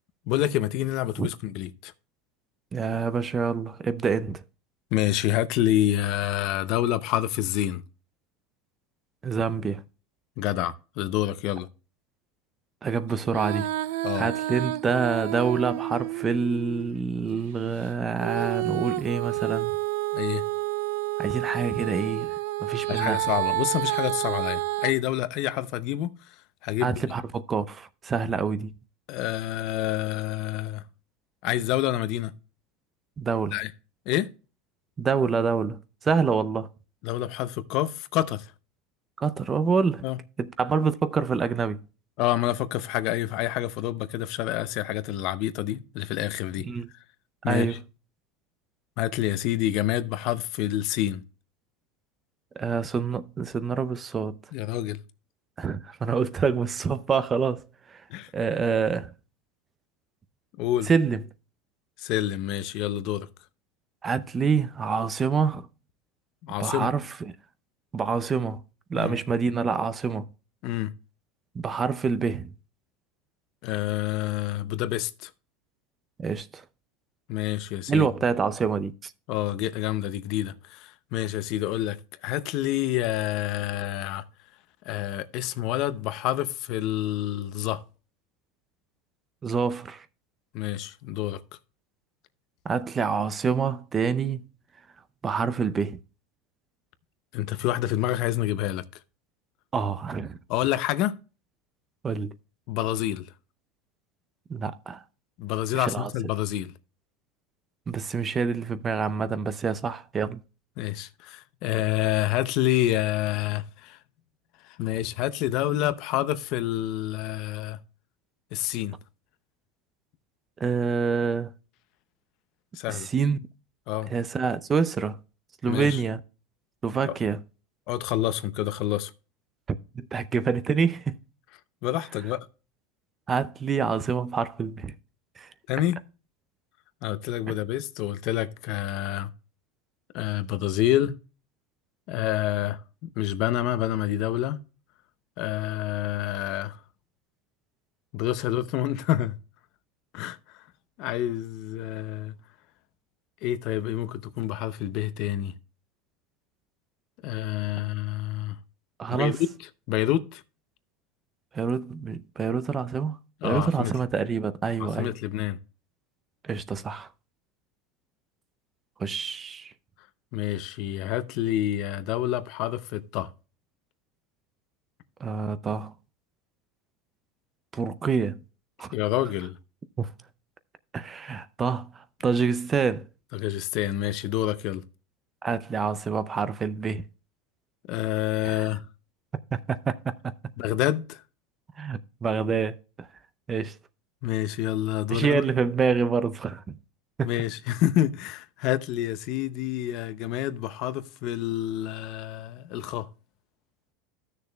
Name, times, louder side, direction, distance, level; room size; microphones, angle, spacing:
voice 1, 0.3-1.9 4.9-7.8 10.4-11.7 14.0-14.3 20.1-20.4 22.9-26.4 26.6-27.0 29.1-30.8 31.4-32.3 33.5-33.7 34.1-34.3 37.0-38.5 40.0-40.2 42.2-46.7 47.4-47.8 49.0-51.2 54.5-55.0 58.1-58.3 60.6-60.9 62.0-63.3 66.4-66.9 68.9-69.2 70.6-70.9 73.6-75.3 77.3-78.1 79.3-84.2 84.8-87.8 90.5-91.4 97.3-98.8 100.5-101.1 102.7-103.3 105.4-106.7 110.8-114.0 114.6-117.8 118.5-119.0 122.7-123.1 123.9-124.1 125.7-126.0 127.1-127.2 127.9-129.1 131.8-132.5 135.7-136.0 137.0-139.3 140.1-141.2 142.1-144.6 145.4-146.8 148.1-149.4 150.1-150.6 151.0-152.4 153.4-155.5 157.2-158.6 159.1-160.4 163.4-163.9 164.8-165.6 170.3-173.3 178.9-179.6 183.3-184.8 187.9-188.8 190.6-191.2 194.2-195.4 197.2-203.1, left 13 dB, 50° left, 0.6 m, -28 dB
voice 2, 2.7-4.4 9.2-9.8 12.8-13.7 14.1-19.7 21.2-23.2 26.8-28.7 33.2-33.6 35.0-36.7 39.2-40.0 40.4-41.8 46.7-46.9 47.4-47.8 52.6-54.4 55.6-57.6 57.9-58.0 58.3-59.1 60.9-61.2 64.0-65.7 66.6-67.3 67.9-68.6 68.9-70.3 71.5-72.5 76.2-76.6 77.9-79.1 89.4-90.1 92.6-94.4 95.2-96.0 99.7-100.4 102.0-102.3 104.5-105.0 105.7-106.1 107.9-110.4 120.6-121.5 122.9-123.4 124.1-125.2 125.6-126.2 126.8-127.4 129.9-131.2 133.3-134.9 135.4-135.5 159.0-159.3 161.5-163.2 163.4-165.1 166.4-167.1 169.0-169.7 175.2-175.9 177.7-178.4 178.8-178.9 180.0-180.1 180.9-183.1 185.4-187.0 188.4-188.6 189.5-190.3 191.8-193.1 193.5-193.7 195.1-196.8 197.2-197.3, right 5 dB, 20° right, 0.5 m, -27 dB
Female singing, 13.2-17.0 18.2-24.9, right 17 dB, 75° right, 0.4 m, -29 dB
14.5 x 6.6 x 2.3 m
supercardioid pair, 155°, 0 cm